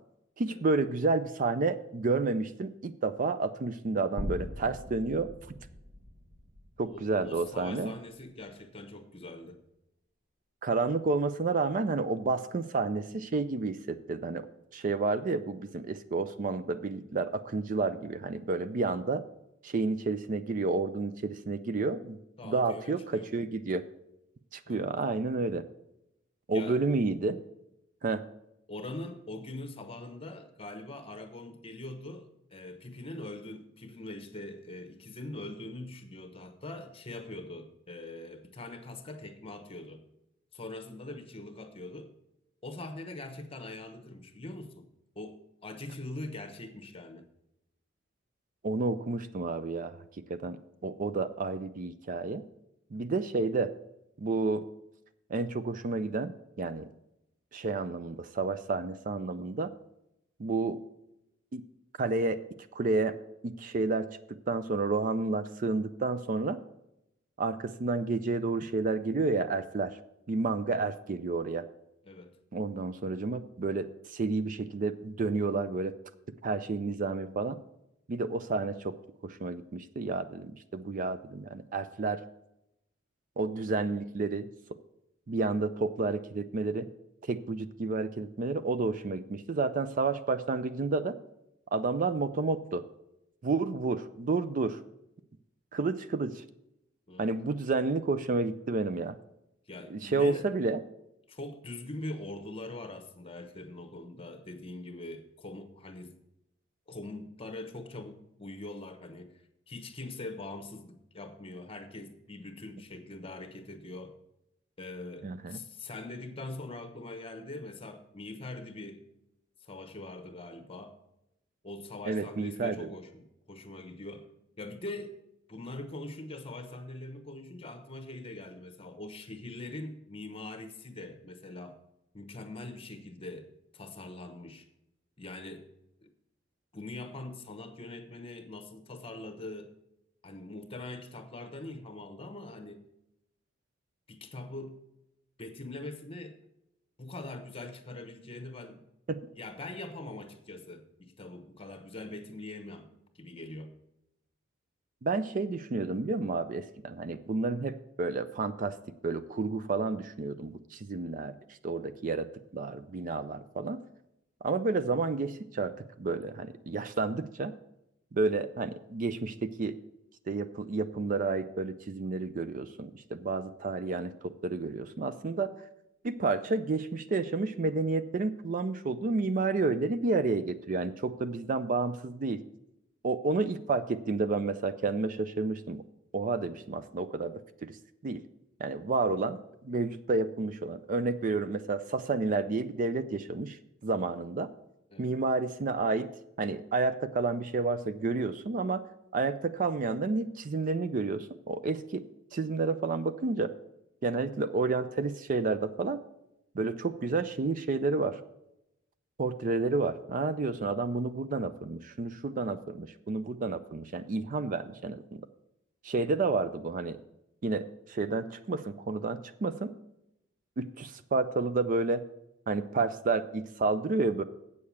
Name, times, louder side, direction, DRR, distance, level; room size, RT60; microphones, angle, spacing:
voice 1, 0.4-5.3 6.8-7.9 10.6-14.5 14.7-19.2 19.6-22.2 22.4-23.8 24.5-25.7 26.5-27.4 28.0-28.2 48.6-49.9 50.3-50.6 50.8-52.4 52.9-53.7 54.2-54.6 55.3-56.9 57.5-59.7 60.4-60.8 61.5-61.6 62.0-62.4 62.7-63.2 63.4-64.1 64.5-66.6 67.4-70.0 70.3-71.7 72.5-75.9 76.4-77.6 78.1-79.0 79.2-82.2 83.4-84.5 85.3-86.9 87.2-91.2 91.7-92.8 93.4-94.8 95.7-96.4 97.2-99.2 99.9-100.8 115.2-115.6 122.1-122.9 149.1-149.2 155.0-158.8 159.0-161.3 161.6-163.8 164.4-165.7 166.0-167.5 168.1-169.8 170.3-175.5 176.0-182.4 183.0-185.8 186.1-187.8 188.0-188.2 188.6-194.5 195.0-196.1 196.4-198.8 199.1-202.0 202.3-203.5 204.0-206.0 206.5-208.2 209.2-215.2 215.8-217.0 217.4-219.7 220.6-222.0 222.5-224.2, right 3 dB, 45° right, 13 dB, 0.4 m, -30 dB
sound 1, 4.2-8.4, left 1 dB, 75° right, 1.2 m, -42 dB
voice 2, 6.8-9.6 22.4-23.3 24.7-24.9 26.5-26.8 28.7-40.0 40.5-42.1 42.6-44.9 45.1-47.3 72.0-72.3 97.1-97.3 99.7-100.5 101.3-106.1 106.9-114.2 114.8-119.1 119.6-121.0 121.6-124.3 124.6-125.2 125.5-131.8 132.1-133.5 133.7-134.7 135.2-135.7 136.0-136.1 136.7-139.7 140.2-142.9 144.1-144.8 145.4-146.4 147.0-148.8 149.3-152.9 153.1-153.7 194.9-195.2, left 2 dB, 30° left, 9 dB, 1.0 m, -43 dB
8.4 x 6.7 x 7.1 m, 0.83 s
head